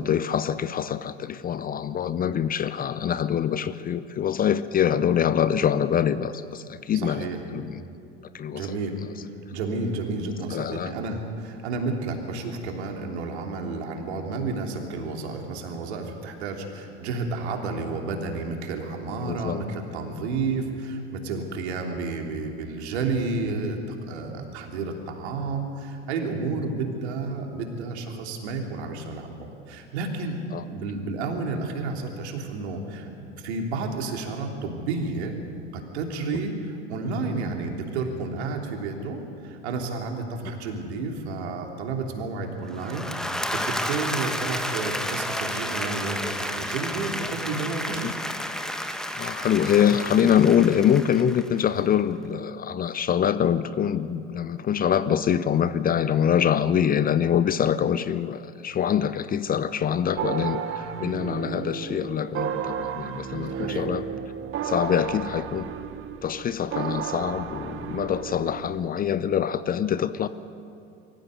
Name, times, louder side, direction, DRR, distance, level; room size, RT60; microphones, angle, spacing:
voice 1, 0.0-7.8 8.3-8.7 10.5-10.9 19.2-19.6 30.5-30.6 48.0-48.1 49.1-64.0 64.6-65.7 66.2-70.3, left 9 dB, 25° left, 14 dB, 0.7 m, -24 dB
voice 2, 6.9-7.4 8.5-8.9 9.2-33.1 33.4-35.4 35.7-48.1 63.5-63.9, right 3 dB, 65° right, 2 dB, 3.2 m, -31 dB
Applause / Crowd, 42.7-51.9, equal, ahead, 1.4 m, -31 dB
sound 1, 60.2-68.9, right 8 dB, 35° right, 1.4 m, -33 dB
24.5 x 15.0 x 8.1 m, 2.5 s
figure-of-eight pair, 75°, 36 cm